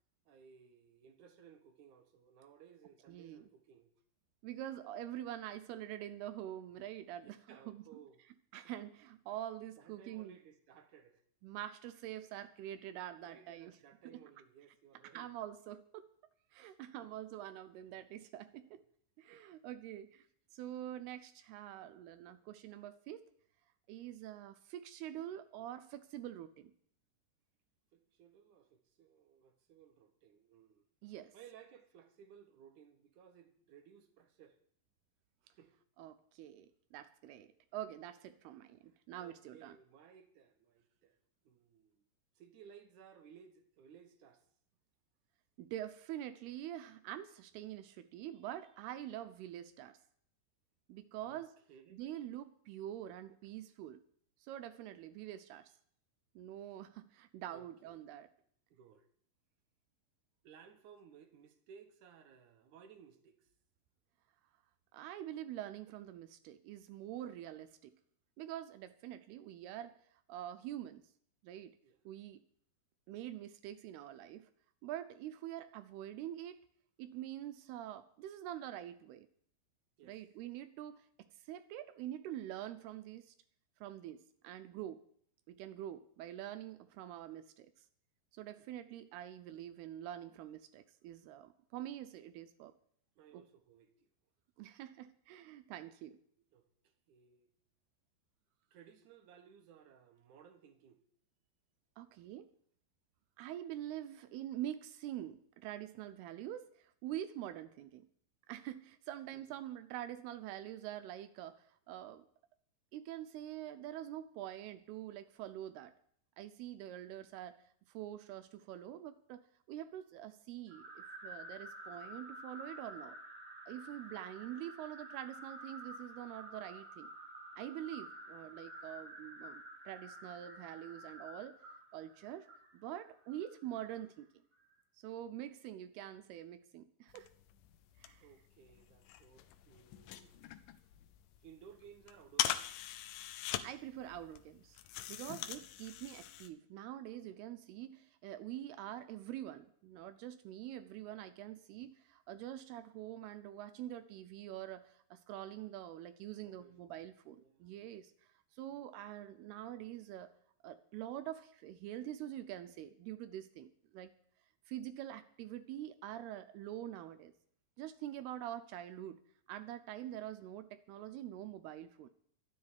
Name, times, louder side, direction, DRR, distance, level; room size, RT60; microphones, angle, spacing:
voice 1, 0.3-3.9 7.2-8.2 9.8-11.2 13.2-15.3 16.6-17.1 19.3-19.4 27.9-30.8 31.3-34.6 35.6-35.7 38.8-41.2 41.4-42.0 42.4-44.4 51.2-51.4 51.7-52.0 57.5-58.0 58.7-59.1 60.4-63.5 71.8-72.0 80.0-80.2 88.6-88.7 93.2-94.1 96.5-96.7 97.1-97.5 98.7-101.0 109.3-109.4 138.2-140.4 141.4-142.7 147.2-147.4 156.4-157.0 157.4-157.7, right 8 dB, 65° right, 7 dB, 2.2 m, -60 dB
voice 2, 3.1-3.5 4.4-7.8 8.5-10.4 11.4-13.7 14.1-14.2 15.0-16.1 16.5-18.8 19.2-20.3 20.5-23.2 23.9-26.7 31.0-31.4 36.0-39.8 45.6-50.0 50.9-51.5 51.9-54.0 54.4-55.7 56.4-58.3 64.9-68.0 68.4-70.0 70.3-71.0 71.4-71.7 72.1-72.4 73.1-74.5 74.8-76.6 77.0-79.3 80.0-83.3 83.8-85.0 85.5-87.7 88.3-92.7 93.3-93.5 94.6-96.2 102.0-102.5 103.4-108.1 108.5-112.3 112.9-115.9 116.4-123.2 123.7-127.1 127.6-131.6 131.9-132.5 132.7-134.3 135.0-137.3 138.0-138.3 143.6-144.8 145.1-160.3 160.6-164.1 164.7-167.3 167.8-169.2 169.5-172.1, right 12 dB, 85° right, 10 dB, 2.7 m, -45 dB
sound 1, 120.7-134.0, right 1 dB, 45° right, 2.7 m, -51 dB
sound 2, 137.1-146.5, left 12 dB, 75° left, 2.1 m, -43 dB
12.5 x 7.4 x 9.6 m, 0.63 s
omnidirectional pair, 4.5 m